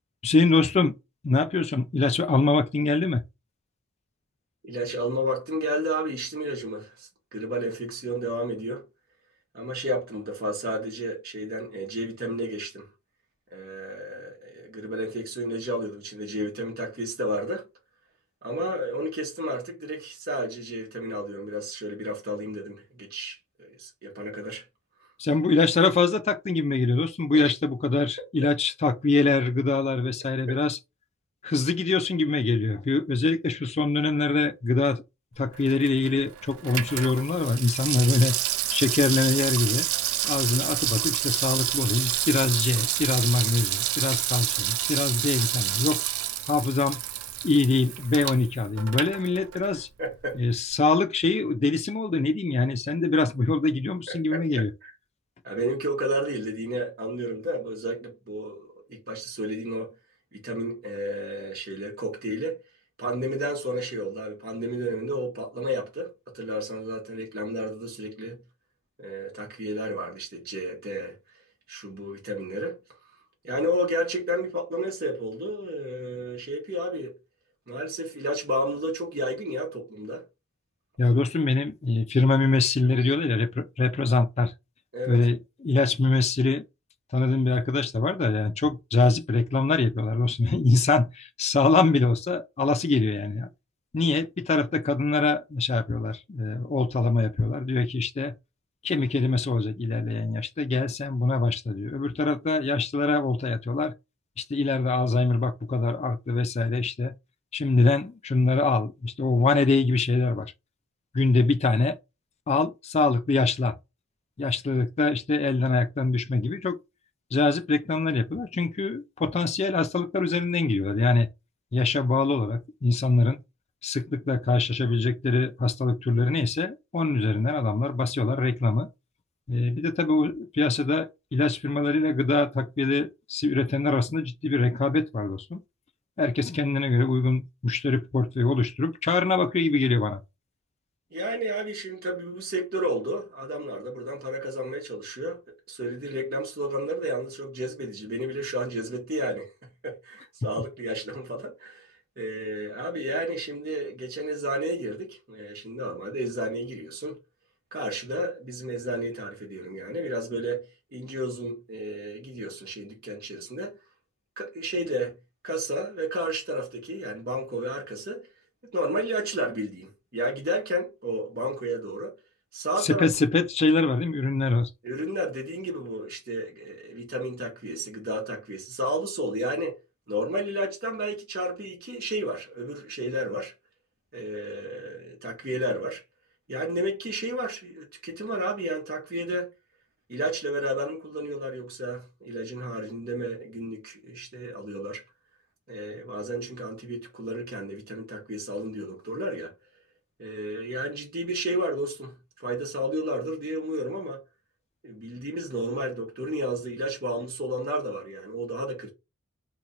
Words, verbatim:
Hüseyin dostum, ne yapıyorsun? İlaç alma vaktin geldi mi? İlaç alma vaktim geldi abi. İçtim ilacımı. Gribal enfeksiyon devam ediyor. Ama şey yaptım bu defa sadece şeyden e, C vitamine geçtim. E, gribal enfeksiyon ilacı alıyordum. İçinde C vitamin takviyesi de vardı. Ama onu kestim artık. Direkt sadece C vitamini alıyorum. Biraz şöyle bir hafta alayım dedim. Geçiş e, yapana kadar. Sen bu ilaçlara fazla taktın gibime geliyor dostum. Bu yaşta bu kadar ilaç, takviyeler, gıdalar vesaire biraz hızlı gidiyorsun gibime geliyor. Bir- Özellikle şu son dönemlerde gıda takviyeleriyle ilgili çok olumsuz yorumlar var. İnsanlar böyle şekerleme yer gibi ağzına atıp atıp işte sağlıklı olayım. Biraz C, biraz magnezyum, biraz kalsiyum, biraz D vitamini. Yok hafızam iyi değil, B on iki alayım. Böyle millet biraz e, sağlık şeyi delisi mi oldu ne diyeyim yani sen de biraz bu yolda gidiyormuşsun gibime geliyor. Ya benimki o kadar değil dediğini anlıyorum da özellikle bu ilk başta söylediğin o vitamin eee şeyleri kokteyli pandemiden sonra şey oldu abi. Pandemi döneminde o patlama yaptı. Hatırlarsanız zaten reklamlarda da sürekli eee, takviyeler vardı işte C, D, şu bu vitaminleri. Yani o gerçekten bir patlamaya sebep oldu. Eee, şey yapıyor abi. Maalesef ilaç bağımlılığı çok yaygın ya toplumda. Ya dostum benim e, firma mümessilleri diyorlar ya repre- reprezentler. Evet. Böyle ilaç mümessili tanıdığım bir arkadaş da var da yani çok cazip reklamlar yapıyorlar dostum. İnsan sağlam bile olsa alası geliyor yani. Niye? Bir tarafta kadınlara şey yapıyorlar, e, oltalama yapıyorlar. Diyor ki işte kemik erimesi olacak ilerleyen yaşta. Gel sen buna başla diyor. Öbür tarafta yaşlılara olta yatıyorlar. İşte ileride Alzheimer bak bu kadar arttı vesaire işte. Şimdiden şunları al. İşte o one a day gibi şeyler var. Günde bir tane al, sağlıklı yaşlan. Yaşlılıkta işte elden ayaktan düşme gibi çok cazip reklamlar yapıyorlar. Çünkü potansiyel hastalıklar üzerinden gidiyorlar. Yani yaşa bağlı olarak insanların sıklıkla karşılaşabilecekleri hastalık türleri neyse onun üzerinden adamlar basıyorlar reklamı. Ee, bir de tabii o piyasada ilaç firmalarıyla gıda takviyesi üretenler arasında ciddi bir rekabet var dostum. Herkes kendine göre uygun müşteri portföyü oluşturup karına bakıyor gibi geliyor bana. Yani abi şimdi tabii bu sektör oldu. Adamlar da buradan para kazanmaya çalışıyor. Söylediği reklam sloganları da yalnız çok cezbedici. Beni bile şu an cezbetti yani. Sağlıklı yaşlama falan. Ee, abi yani şimdi geçen eczaneye girdik. Ee, şimdi normalde eczaneye giriyorsun. Karşıda bizim eczaneyi tarif ediyorum yani. Biraz böyle ince uzun e, gidiyorsun şey dükkan içerisinde. Ka- şeyde kasa ve karşı taraftaki yani banko ve arkası normal ilaçlar bildiğin. Ya giderken o bankoya doğru sağ Sepet taraf sepet şeyler var değil mi? Ürünler var. ürünler dediğin gibi bu işte e, vitamin takviyesi, gıda takviyesi sağlı sollu yani normal ilaçtan belki çarpı iki şey var. Öbür şeyler var. E, takviyeler var. Yani demek ki şey var. Tüketim var abi yani takviyede ilaçla beraber mi kullanıyorlar yoksa ilacın haricinde mi günlük işte alıyorlar? Ee, bazen çünkü antibiyotik kullanırken de vitamin takviyesi alın diyor doktorlar ya. Ee, yani ciddi bir şey var dostum. Fayda sağlıyorlardır diye umuyorum ama bildiğimiz normal doktorun yazdığı ilaç bağımlısı olanlar da var yani. O daha da kritik.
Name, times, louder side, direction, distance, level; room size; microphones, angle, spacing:
voice 1, 0.2-0.9 1.2-3.2 25.2-30.8 31.4-35.0 35.4-38.4 38.7-39.9 40.2-46.0 46.5-47.0 47.4-49.9 50.3-54.7 81.0-84.5 85.1-86.6 87.1-93.5 93.9-98.3 98.8-103.9 104.4-107.1 107.5-110.5 111.1-112.0 112.5-113.8 114.4-116.8 117.3-121.3 121.7-123.4 123.8-128.9 129.5-135.6 136.2-140.2 172.8-174.7, left 3 dB, 30° left, 0.3 m, -24 dB
voice 2, 4.6-8.8 9.5-12.9 13.5-17.6 18.4-24.6 27.3-27.5 50.0-50.4 54.1-54.4 54.8-54.9 55.4-59.9 60.3-62.6 63.0-68.4 69.0-71.2 71.7-72.8 73.4-77.1 77.7-80.2 82.8-82.9 84.9-85.2 141.1-145.4 145.7-149.5 149.8-151.9 152.2-157.2 157.7-160.6 160.9-163.7 164.4-165.1 165.4-168.2 168.7-172.1 172.5-173.1 174.8-179.7 180.1-183.5 184.1-186.0 186.5-189.5 190.1-195.0 195.7-199.5 200.2-202.1 202.4-204.2 204.8-208.9, right 1 dB, 45° right, 1.0 m, -31 dB
Water tap faucet / Sink (filling or washing), 35.5-49.8 50.1-50.2, right 14 dB, 75° right, 0.4 m, -28 dB
2.9 x 2.4 x 3.9 m
head